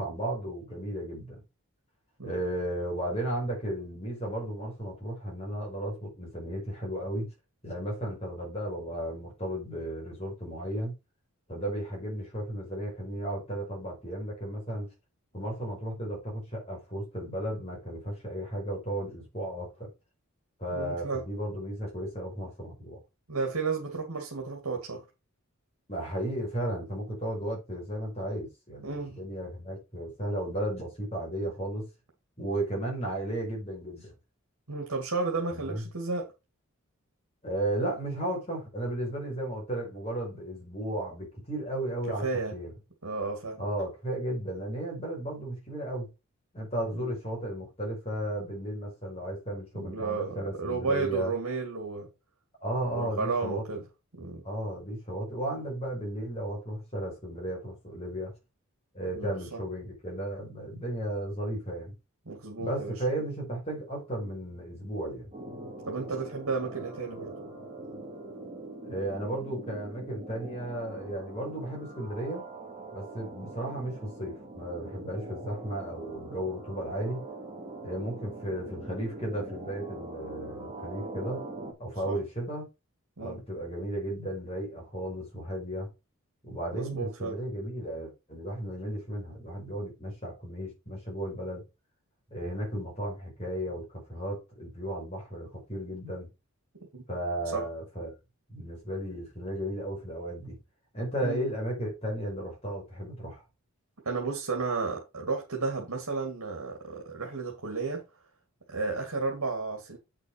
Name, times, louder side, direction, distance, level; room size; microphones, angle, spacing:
voice 1, 0.0-1.4 2.2-7.3 7.6-10.9 11.5-14.9 15.3-19.9 20.6-23.0 25.9-31.9 32.4-34.1 35.5-35.9 37.4-42.7 43.6-46.1 46.5-51.3 52.6-53.6 54.4-58.3 58.9-61.9 62.6-65.3 68.8-72.4 72.9-77.2 77.8-81.4 81.8-82.7 83.2-85.9 86.4-91.6 92.3-96.3 97.1-98.1 98.5-100.6 100.9-103.4, right 1 dB, 30° left, 5.2 m, -34 dB
voice 2, 20.7-21.2 23.3-25.0 28.8-29.2 34.7-36.3 42.2-42.6 43.0-43.6 46.9-47.2 49.7-52.1 52.9-53.8 54.1-54.4 59.1-59.6 62.3-63.0 65.8-67.3 82.1-82.2 83.2-83.4 86.7-87.4 96.9-97.0 97.5-97.7 101.2-101.4 104.0-108.0 108.7-110.0, right 4 dB, 85° right, 2.2 m, -33 dB
sound 1, 65.3-81.7, right 2 dB, 20° right, 2.6 m, -43 dB
8.2 x 6.1 x 4.8 m
head